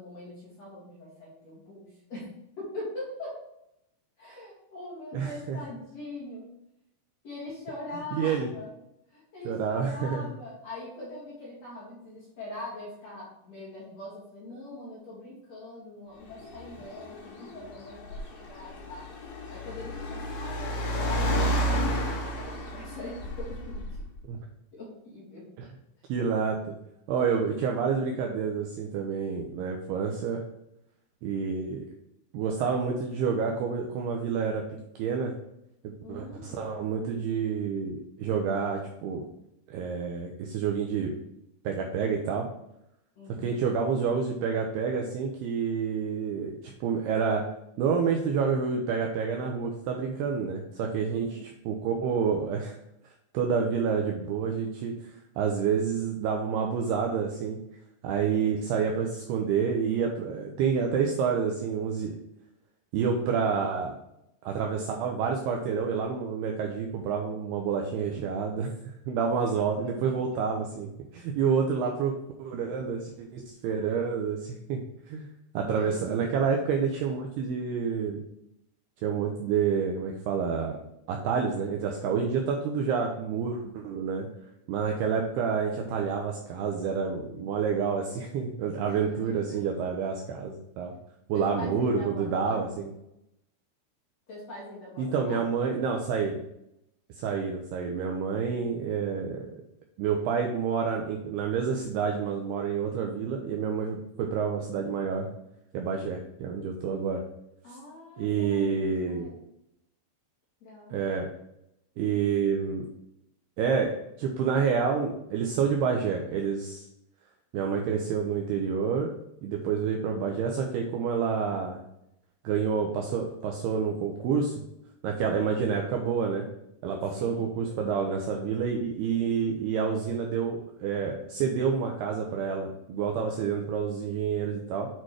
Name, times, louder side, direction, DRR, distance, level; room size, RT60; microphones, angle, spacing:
voice 1, 0.0-2.3 2.6-3.4 4.2-6.5 7.2-8.7 9.1-19.1 19.5-23.8 24.7-25.5 36.0-36.8 43.2-43.6 51.1-51.4 69.5-70.2 75.6-76.5 88.8-89.6 91.3-92.6 94.3-95.4 107.6-109.4 110.6-111.0 125.4-125.7 127.1-127.9, left 2 dB, 45° left, -6 dB, 2.7 m, -42 dB
voice 2, 5.1-5.6 8.1-8.5 9.5-10.3 24.3-24.4 25.6-25.7 26.1-26.6 27.1-30.4 31.2-31.9 32.3-34.6 35.0-35.3 35.8-39.2 39.7-41.1 41.6-42.5 43.4-47.5 47.8-51.4 51.7-52.8 53.3-57.6 58.0-62.2 62.9-63.9 64.4-72.1 72.4-74.8 75.1-75.3 75.5-78.2 79.0-80.8 81.1-84.3 84.7-90.9 91.3-92.9 95.0-96.4 97.1-99.5 100.0-105.3 105.7-107.2 107.7-107.8 108.2-109.3 110.9-111.3 112.0-112.9 113.6-116.9 117.5-119.1 119.4-121.8 122.4-124.6 125.0-126.5 126.8-134.9, right 6 dB, 80° right, 2 dB, 2.3 m, -28 dB
Car, 16.2-24.2, equal, 70° left, 1.7 m, -32 dB
9.0 x 4.4 x 4.8 m, 0.81 s
omnidirectional pair, 5.4 m